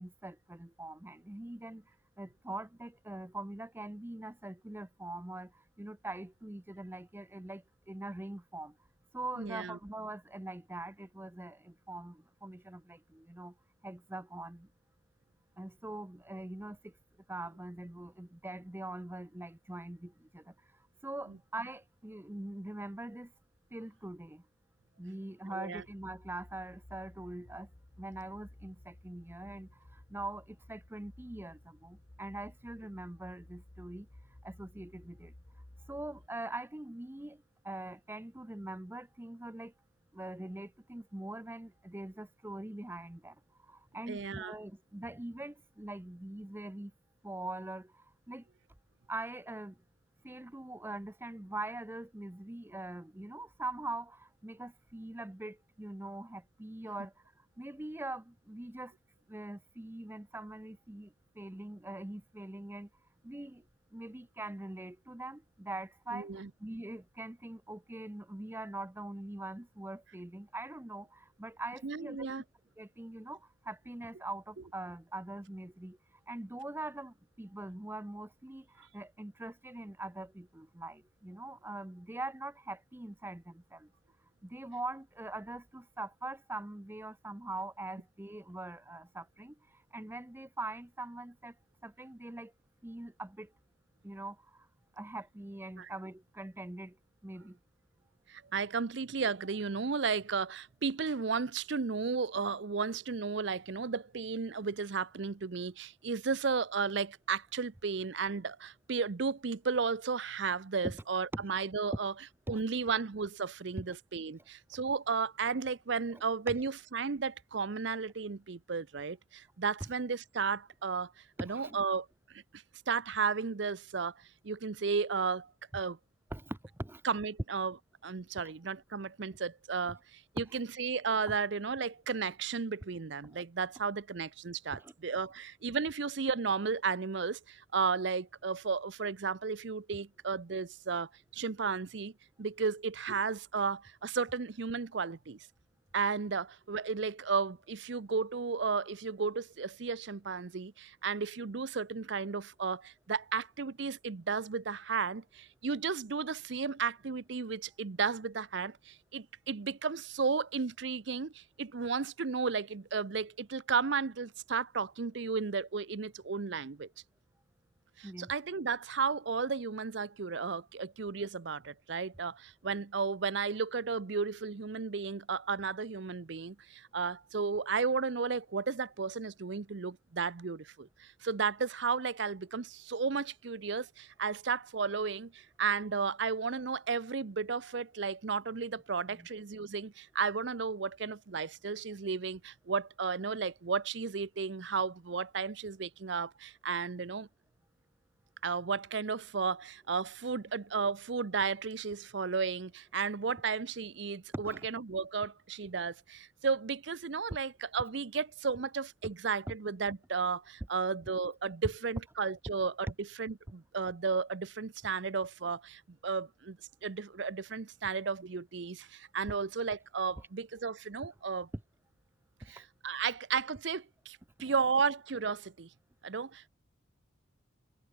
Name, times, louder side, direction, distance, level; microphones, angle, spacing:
voice 1, 0.0-1.8 2.2-8.8 9.1-13.5 13.8-14.7 15.6-16.9 17.3-20.5 21.0-23.3 23.7-24.4 25.0-27.7 28.0-34.1 34.4-35.3 35.9-39.7 40.1-43.4 43.6-46.9 47.2-48.5 49.1-49.8 50.2-57.1 57.6-58.9 59.3-62.9 63.2-63.6 63.9-72.3 72.8-76.0 76.3-83.9 84.4-91.5 91.8-92.5 92.8-93.5 94.0-94.7 94.9-97.0 97.2-97.6 110.8-110.9 111.3-111.4 112.5-112.6 113.9-114.0 116.1-116.2 116.5-116.6 119.8-119.9 121.4-121.8 126.3-127.0 130.5-130.6 131.3-131.4 133.3-133.4 134.7-134.9 168.0-168.3 189.1-189.3 204.3-204.6 220.2-220.3 222.4-222.6 224.4-224.5, right 2 dB, 10° right, 0.5 m, -43 dB
voice 2, 9.4-9.8 25.5-25.8 44.1-44.5 66.1-66.5 71.8-72.4 95.8-95.9 98.3-112.1 112.5-121.1 121.4-122.1 122.3-124.1 124.4-126.0 127.0-127.8 128.0-142.1 142.4-145.4 145.9-166.9 168.0-197.3 198.4-216.6 216.8-221.5 222.5-225.7 226.0-226.5, right 5 dB, 65° right, 0.6 m, -33 dB
sound 1, 25.8-36.3, left 1 dB, 40° left, 1.3 m, -56 dB
head